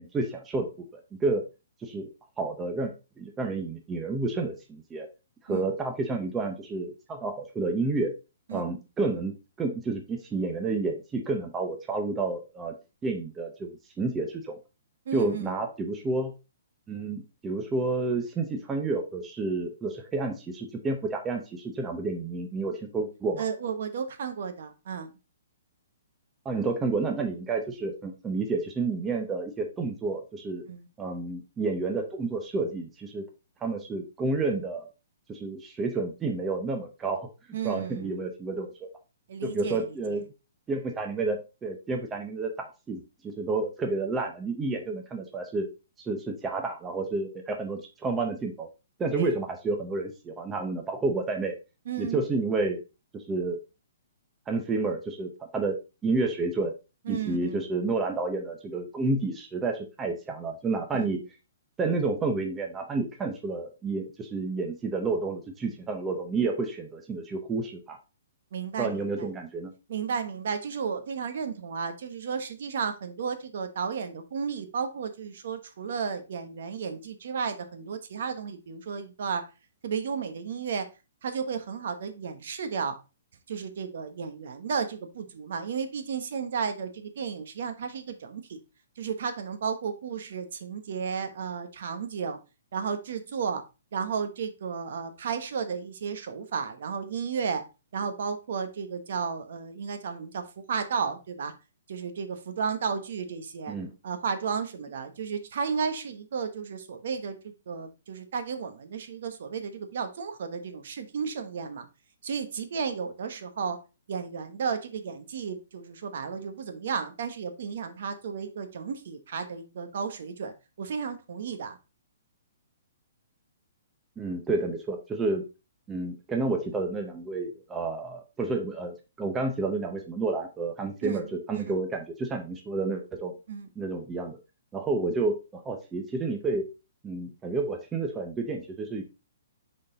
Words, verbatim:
你最享受的部分，一个就是好的让让人引引人入胜的情节，和搭配上一段就是恰到好处的音乐，嗯，更能更就是比起演员的演技，更能把我抓入到呃电影的这种情节之中。就嗯拿比如说，嗯，比如说《星际穿越》或者是或者是《黑暗骑士》，就蝙蝠侠、黑暗骑士这两部电影，你你有听说过吗？呃，我我都看过的，嗯啊，你都看过，那那你应该就是很很理解，其实里面的一些动作，就是嗯嗯，演员的动作设计，其实他们是公认的，就是水准并没有那么高。不知道你有没有嗯，听过这种说法？就理比如说，呃，解理解，蝙蝠侠里面的，对，蝙蝠侠里面的打戏，其实都特别的烂，你一眼就能看得出来是是是假打，然后是还有很多穿帮的镜头。但是为什对，么还是有很多人喜欢他们呢？包括我在内，也就嗯是因为就是 Hans Zimmer，就是他他的音乐水准，以及就嗯是诺兰导演的这个功底实在是太强了。就哪怕嗯你在那种氛围里面，哪怕你看出了演就是演技的漏洞，或者是剧情上的漏洞，你也会选择性的去忽视它。明白不知道你有没有这种明白。感觉呢？明白明白，就是我非常认同啊，就是说，实际上很多这个导演的功力，包括就是说，除了演员演技之外的很多其他的东西，比如说一段儿特别优美的音乐，它就会很好的掩饰掉，就是这个演员的这个不足嘛，因为毕竟现在的这个电影实际上它是一个整体，就是它可能包括故事情节、呃场景，然后制作，然后这个呃拍摄的一些手法，然后音乐。然后包括这个叫呃，应该叫什么叫服化道，对吧？就是这个服装道具这些，嗯呃，化妆什么的，就是它应该是一个就是所谓的这个就是带给我们的是一个所谓的这个比较综合的这种视听盛宴嘛。所以即便有的时候演员的这个演技就是说白了就不怎么样，但是也不影响他作为一个整体他的一个高水准，我非常同意的。嗯，对的，没错，就是嗯，刚刚我提到的那两位，呃，不是说呃，我刚刚提到的那两位什么诺兰和 Hans Zimmer，嗯就是他们给我的嗯感觉就像您说的那那种嗯那种一样的。然后我就很好奇，其实你对，嗯，感觉我听得出来，你对电影其实是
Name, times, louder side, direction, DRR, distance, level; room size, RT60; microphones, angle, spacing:
voice 1, 0.0-1.4 1.8-2.1 2.4-5.1 5.4-8.1 8.5-12.7 13.0-14.6 15.1-16.3 16.9-23.4 26.4-30.6 31.0-33.2 33.6-34.9 35.3-37.3 37.6-38.9 39.4-40.2 40.7-45.7 46.0-48.7 49.0-51.5 52.0-52.8 53.1-53.6 54.5-56.7 57.1-61.2 61.8-68.0 68.8-69.7 103.7-103.9 124.2-125.4 125.9-133.3 133.8-134.4 134.7-136.6 137.0-139.0, right 3 dB, 10° right, 3 dB, 0.6 m, -30 dB
voice 2, 15.1-15.5 23.4-25.1 30.7-30.9 37.5-38.2 39.3-39.8 40.1-40.2 49.2-49.3 51.9-52.2 57.1-57.7 60.9-61.1 68.5-69.3 69.9-79.4 79.8-80.9 81.2-83.0 83.5-88.6 89.0-92.4 92.7-93.6 93.9-97.6 97.9-101.5 101.9-103.8 104.0-111.9 112.2-113.8 114.1-121.8 131.0-131.2 131.5-131.8 133.5-133.7, right 6 dB, 55° right, 8 dB, 1.0 m, -33 dB
6.3 x 4.0 x 3.8 m, 0.29 s
hypercardioid pair, 170°, 0 cm